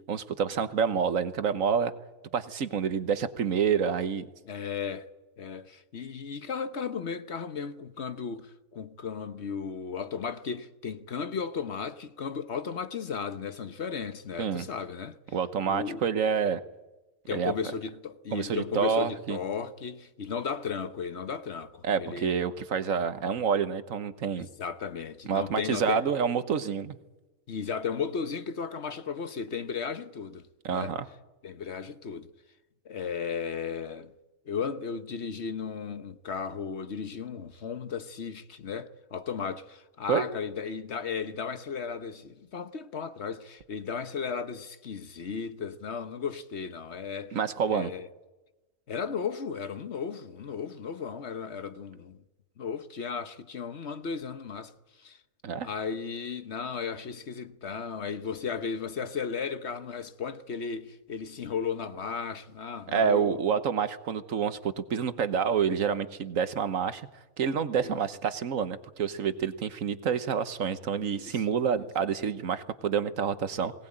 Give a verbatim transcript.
Vamos supor, tá passando um quebra-mola, aí no quebra-mola tu passa em segundo, ele desce a primeira, aí. É, é. E, e carro, carro mesmo, carro mesmo com câmbio, com câmbio automático, porque tem câmbio automático e câmbio automatizado, né? São diferentes, né? Tu Sim. sabe, né? O automático, O, ele é. tem um Ele é conversor de, to- isso, conversor tem de um conversor de torque. torque e não dá tranco, ele não dá tranco. É, porque o Ele, que faz a, é um óleo, né? Então não tem. exatamente. Mas Não tem, não automatizado tem. é um motorzinho, né? Exato, é um motorzinho que troca a marcha para você. Tem embreagem e tudo, né? Aham. Tem embreagem e tudo. É, eu, an- eu dirigi num um carro, eu dirigi um Honda Civic, né? Automático. Foi? Ah, cara, ele dá, ele dá, é, ele dá uma acelerada, assim, faz um tempão atrás, ele dá umas aceleradas esquisitas. Não, não gostei, não. É, Mas qual ano? é, era novo, era um novo, um novo, novão, era, era de um novo, tinha, acho que tinha um ano, dois anos no máximo. É. Aí, não, eu achei esquisitão. Aí você, às vezes, você acelera e o carro não responde porque ele, ele se enrolou na marcha. Não, não, É, o, o eu. automático, quando tu, vamos supor, tu pisa no pedal, ele geralmente desce uma marcha, que ele não desce uma marcha, você tá simulando, né? Porque o C V T ele tem infinitas relações, então ele Isso. simula a descida de marcha para poder aumentar a rotação.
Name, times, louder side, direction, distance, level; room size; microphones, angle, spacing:
voice 1, 0.1-1.9 2.3-4.3 14.4-14.7 15.3-16.6 17.3-17.5 18.3-19.4 21.8-24.5 25.3-27.0 30.6-31.1 40.1-40.2 47.3-47.9 55.4-55.7 62.9-67.0 67.4-73.7, right 7 dB, 70° right, 1.5 m, -28 dB
voice 2, 4.5-5.1 5.4-15.2 15.6-16.0 17.3-22.5 24.4-26.0 27.5-30.4 30.7-30.9 31.4-32.3 32.8-34.1 34.4-47.4 47.6-48.1 48.9-52.2 52.6-54.7 55.0-55.2 55.6-63.4 67.8-68.0 71.3-71.4 71.8-71.9, left 6 dB, 55° left, 1.2 m, -35 dB
21.5 x 18.5 x 8.8 m
omnidirectional pair, 1.4 m